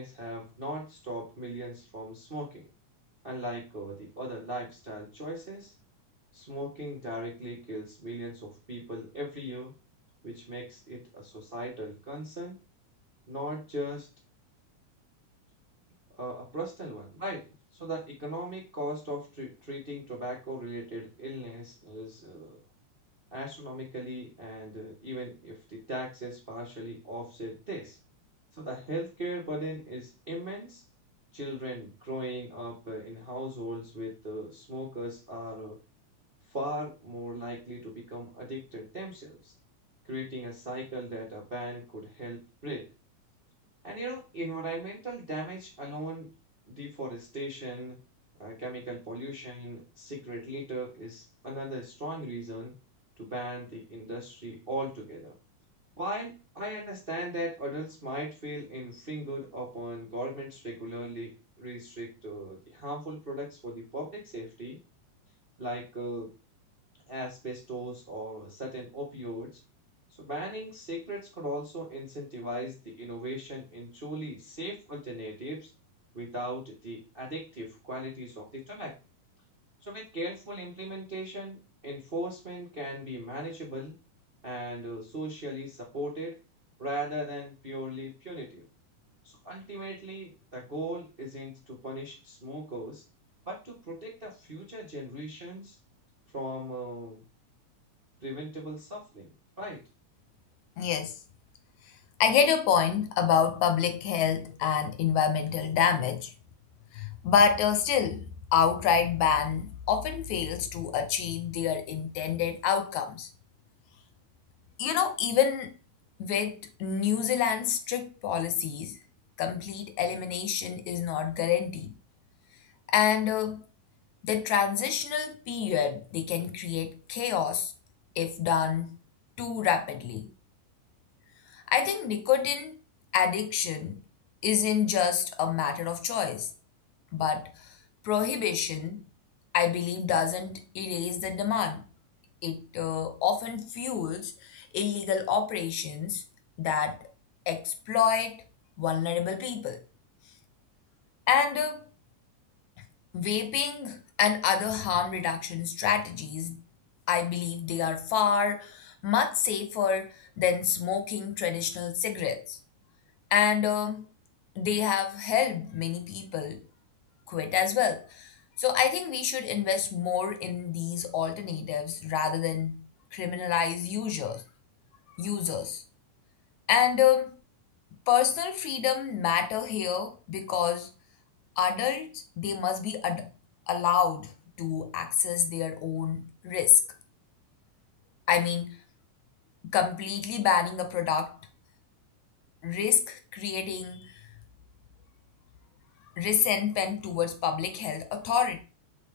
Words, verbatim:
have not stopped millions from smoking. Unlike uh, the other lifestyle choices, smoking directly kills millions of people every year, which makes it a societal concern, not just uh, a personal one. Right. So the economic cost of tre- treating tobacco-related illness is uh, astronomically, and uh, even if the taxes partially offset this. So the healthcare burden is immense. Children growing up uh, in households with uh, smokers are uh, far more likely to become addicted themselves, creating a cycle that a ban could help break. And you know, environmental damage alone, deforestation, uh, chemical pollution, secret litter is another strong reason to ban the industry altogether. While I understand that adults might feel infringed upon governments regularly restrict uh, the harmful products for the public safety, like uh, asbestos or certain opioids. So banning cigarettes could also incentivize the innovation in truly safe alternatives without the addictive qualities of the tobacco. So with careful implementation, enforcement can be manageable and uh, socially supported rather than purely punitive. So ultimately, the goal isn't to punish smokers, but to protect the future generations from uh, preventable suffering, right? Yes. I get your point about public health and environmental damage, but uh, still, outright ban often fails to achieve their intended outcomes. You know, even with New Zealand's strict policies, complete elimination is not guaranteed. And uh, the transitional period, they can create chaos if done too rapidly. I think nicotine addiction isn't just a matter of choice, but prohibition, I believe, doesn't erase the demand. It uh, often fuels illegal operations that exploit vulnerable people. And uh, vaping and other harm reduction strategies, I believe they are far much safer than smoking traditional cigarettes. And um, they have helped many people quit as well. So I think we should invest more in these alternatives rather than criminalize users. Users and um, personal freedom matter here because adults they must be ad- allowed to access their own risk. I mean, completely banning a product risk creating resentment towards public health authority.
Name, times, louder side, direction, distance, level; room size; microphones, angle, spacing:
voice 1, 0.0-2.7 3.2-5.7 6.3-9.7 10.2-12.6 13.3-14.1 16.2-22.6 23.3-28.0 28.5-30.8 31.3-35.7 36.5-39.5 40.0-42.9 43.8-46.3 46.7-48.0 48.4-52.7 53.2-55.3 56.0-64.8 65.6-66.3 67.1-69.6 70.2-75.7 76.1-78.9 79.8-83.9 84.4-86.3 86.8-88.6 89.2-93.0 93.5-95.8 96.3-97.2 98.2-99.3 99.6-99.8, right 1 dB, 45° right, 0.7 m, -38 dB
voice 2, 100.8-101.2 102.2-106.3 106.9-113.3 114.8-115.7 116.2-119.0 119.4-121.9 122.9-123.6 124.2-127.7 128.2-128.9 129.4-130.3 131.5-132.8 133.1-134.0 134.4-136.5 137.1-137.8 138.0-139.0 139.5-141.9 142.4-146.2 146.6-147.0 147.5-148.4 148.8-149.8 151.3-151.9 153.1-156.6 157.1-162.6 163.3-164.1 164.6-166.6 167.3-174.4 175.2-175.8 176.7-177.4 178.1-180.9 181.6-183.3 183.7-186.8 188.3-188.8 189.6-191.4 192.6-194.1 196.2-198.6, left 8 dB, 75° left, 2.0 m, -27 dB
7.1 x 4.5 x 3.5 m
omnidirectional pair, 3.6 m